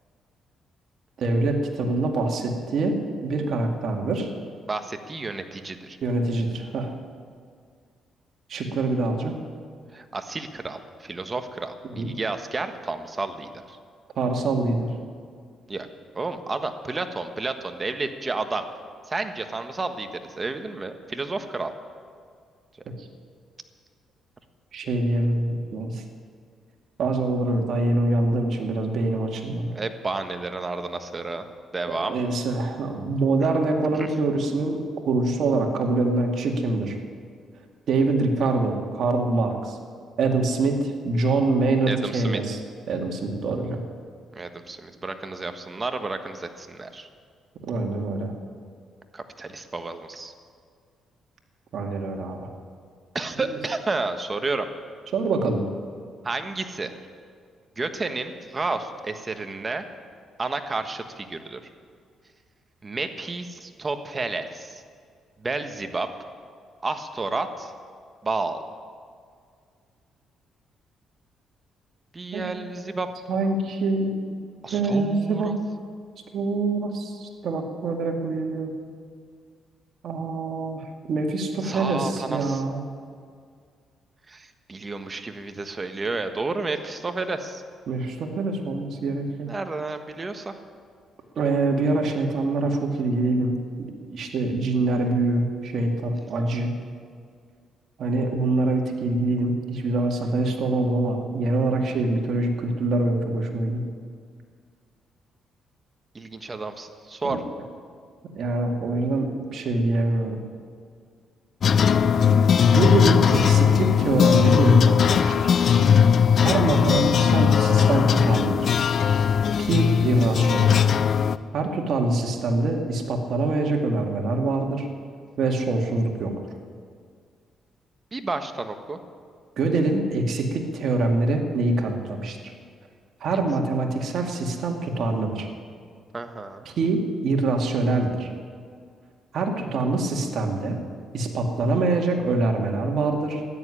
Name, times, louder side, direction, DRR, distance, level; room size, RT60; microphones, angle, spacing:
voice 1, 1.2-3.0 3.2-4.3 6.0-6.9 8.5-9.3 11.9-12.1 14.2-14.9 24.7-26.0 27.0-29.7 32.1-34.8 35.1-37.0 37.9-39.8 40.2-42.6 42.9-43.8 47.6-48.3 51.7-52.5 55.1-55.6 72.3-72.4 73.3-74.2 74.7-75.6 76.3-78.7 80.0-82.8 87.9-89.5 91.4-96.7 98.0-103.8 107.2-107.4 108.4-110.4 112.7-115.5 116.4-118.7 119.6-120.8 121.5-124.9 125.4-126.3 129.6-132.4 133.2-135.5 136.8-138.3 139.3-140.8 141.1-143.4, right 2 dB, 65° right, 2 dB, 2.3 m, -24 dB
voice 2, 4.7-6.0 9.9-13.8 15.7-15.9 16.1-18.6 19.1-21.7 29.7-31.4 31.7-32.1 33.9-34.1 41.9-42.4 44.3-47.1 49.1-50.3 53.1-54.7 56.2-56.9 57.8-59.9 60.4-61.6 62.8-64.8 65.4-66.1 66.8-67.7 68.2-68.6 72.1-73.1 74.6-75.6 81.6-82.6 84.3-87.6 89.5-90.5 106.1-107.4 113.3-113.5 116.5-116.8 128.1-129.0 136.1-136.7, right 3 dB, 25° right, 7 dB, 1.4 m, -31 dB
sound 1, 111.6-121.4, left 7 dB, 55° left, 0.5 m, -19 dB
13.5 x 10.0 x 10.0 m, 2.1 s
cardioid pair, 90°, 0 cm